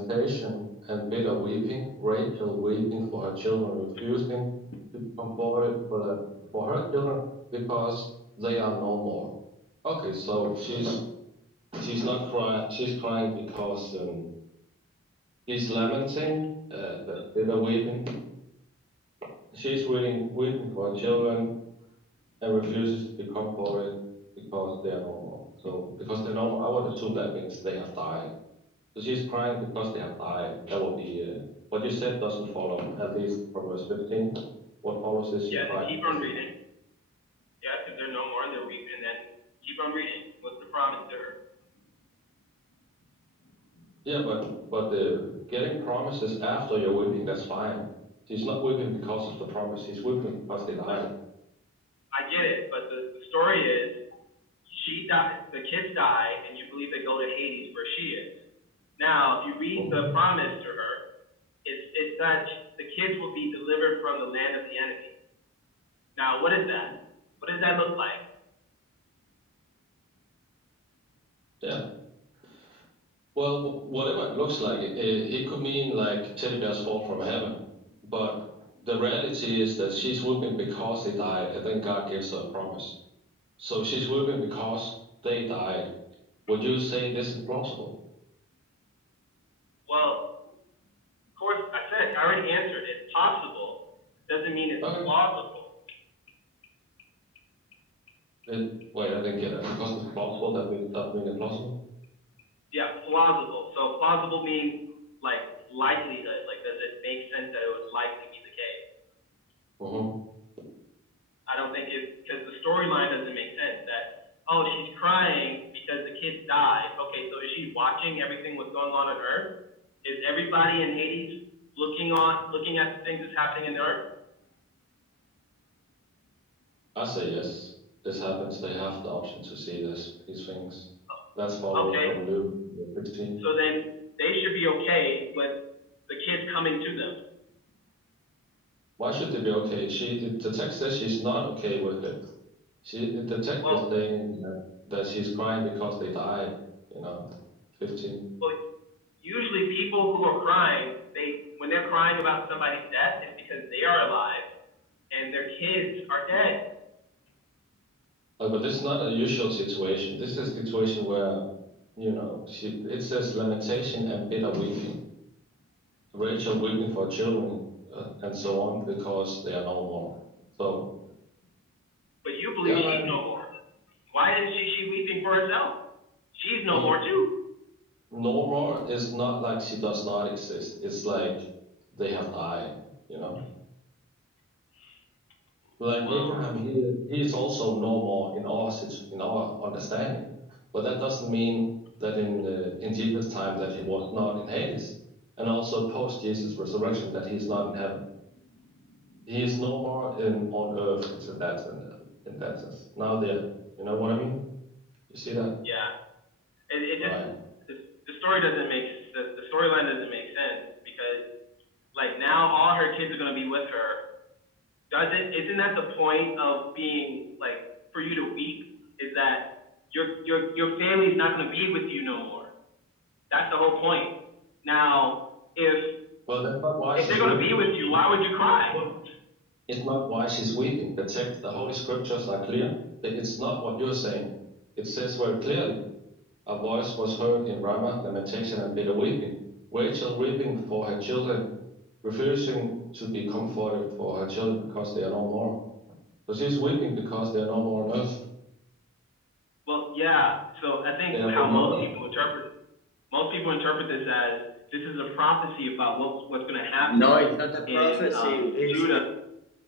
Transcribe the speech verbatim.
Station and bitter weeping, Rachel weeping for her children, refusing to be comforted for the for her children because they are no more. Okay, so she's she's not crying. She's crying because um, she's lamenting, uh, the bitter weeping. She's weeping, weeping for her children and refuses to be comforted because they are no more. So because they know, I would assume that means they have died. So she's crying because they have died. That would be uh, what you said doesn't follow, at least from verse fifteen. What follows is yeah, keep on reading. Yeah, because they're no more and they're weeping, and then keep on reading. What's the promise to her? Yeah, but but the getting promises after you're weeping, that's fine. She's not weeping because of the promise. She's weeping because they died. I get it, but the, the story is she died, the kids die, and you believe they go to Hades where she is. Now, if you read the promise to her, it's, it's that the kids will be delivered from the land of the enemy. Now, what is that? What does that look like? Yeah. Well, whatever it looks like, it, it could mean like teddy bears fall from heaven. But the reality is that she's weeping because they died, and then God gives her a promise. So she's weeping because they died. Would you say this is plausible? Well, of course, I said, I already answered. It's possible. Doesn't mean it's okay. Plausible. It, wait, I didn't get it. Because it's plausible, that means that means it's plausible? Yeah, plausible. So plausible means like likelihood. Like, does it make sense that it was likely to be the case? Mm-hmm. I don't think it, because the storyline doesn't make sense. That, oh, she's crying because the kids died. Okay, so is she watching everything what's going on on Earth? Is everybody in Hades looking on, looking at the things that's happening in Earth? I say yes. This happens. They have the option to see this, these things. That's following okay. from Luke sixteen. So then they should be okay with the kids coming to them. Why should they be okay? She, the text says she's not okay with it. She, the text well, is saying that, that she's crying because they died. You know, fifteen. Well, usually people who are crying, they when they're crying about somebody's death, it's because they are alive and their kids are dead. Oh, but this is not a usual situation. This is a situation where, you know, she, it says lamentation and bitter weeping. Rachel weeping for children uh, and so on because they are no more. So. But you believe yeah, she's no more. Why is she, she weeping for herself? She's no more too. No more is not like she does not exist. It's like they have died, you know. Like Abraham, he, he is also no more in our in our understanding, but that doesn't mean that in uh, in Jesus' time that he was not in Hades, and also post Jesus' resurrection that he's not in heaven. He is no more in on earth in that in that sense. Now there, you know what I mean? You see that? Yeah. It, it just right. the, the story doesn't make the, the storyline doesn't make sense because like now all her kids are going to be with her. Does it, isn't that the point of being, like, for you to weep, is that your your your family's not going to be with you no more. That's the whole point. Now, if, well, that's not why if they're going to be with you, why would you cry? It's not why she's weeping. The text, the Holy Scriptures are clear. It's not what you're saying. It says very clearly, a voice was heard in Ramah, lamentation and bitter weeping. Rachel weeping for her children, refusing to be comforted for her children because they are no more. So she's weeping because they are no more on earth. Well, yeah. So I think how most people interpret most people interpret this as this is a prophecy about what's what's going to happen. No, it's not a prophecy. In, um, it's, Judah.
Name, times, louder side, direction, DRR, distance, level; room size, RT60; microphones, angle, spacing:
voice 1, 0.0-4.5 5.2-6.2 6.5-7.2 7.5-8.0 8.4-9.3 9.8-11.0 11.7-14.2 15.5-16.4 16.7-18.1 19.5-21.5 22.4-23.0 23.3-23.9 24.5-28.3 29.0-31.4 31.7-34.3 34.8-35.9 44.1-44.4 44.7-47.8 48.3-51.1 59.8-60.1 71.6-71.8 72.6-72.8 73.4-77.6 78.1-78.3 78.8-82.9 83.6-84.9 85.2-85.8 86.5-87.9 94.8-95.1 98.5-98.6 98.9-101.7 109.8-110.1 127.0-127.7 128.0-130.8 131.4-133.3 139.0-142.1 142.8-144.5 144.9-146.5 146.9-147.2 147.8-148.2 158.4-161.4 162.0-165.0 166.1-167.6 167.9-170.1 170.6-170.8 172.6-173.1 176.7-176.9 178.1-181.3 181.9-182.7 183.1-183.4 185.8-190.2 190.7-191.6 192.0-194.9 195.4-198.0 199.3-201.9 202.3-203.4 203.8-204.4 205.1-205.5 207.0-207.3 226.3-227.5 228.7-228.8 229.7-232.7 233.0-234.3 234.8-235.8 236.5-239.3 239.7-241.4 242.0-242.7 242.9-245.5 246.3-248.2 251.1-251.9, equal, 25° right, -5 dB, 3.7 m, -29 dB
voice 2, 35.5-36.5 37.6-39.3 39.6-41.3 50.9-51.0 52.1-53.0 53.3-53.9 54.7-58.3 59.0-61.0 61.7-62.6 62.9-65.1 66.2-66.9 67.4-68.2 89.9-90.2 91.4-93.7 94.3-94.8 95.0-95.7 102.7-104.7 105.2-105.4 105.7-108.1 108.5-108.8 111.5-114.0 114.5-119.4 120.0-121.3 121.8-124.0 131.1-131.2 131.7-132.1 133.4-133.8 134.2-135.5 136.1-137.1 143.6-143.8 148.4-148.5 149.2-154.4 155.1-156.5 172.2-173.5 174.1-175.7 176.3-177.2 186.0-186.3 205.7-205.9 206.7-207.2 208.1-210.6 211.0-211.2 211.9-214.0 214.9-217.6 217.9-218.5 219.0-219.4 219.9-222.4 223.3-224.1 224.6-225.1 225.6-225.9 227.0-228.7 249.7-251.7 252.0-252.5 253.1-254.4 254.7-256.9 257.7-259.0, left 3 dB, 85° left, 4 dB, 1.7 m, -27 dB
voice 3, 256.9-259.0, left 1 dB, 50° left, 6 dB, 1.0 m, -24 dB
8.2 x 5.4 x 6.1 m, 0.77 s
head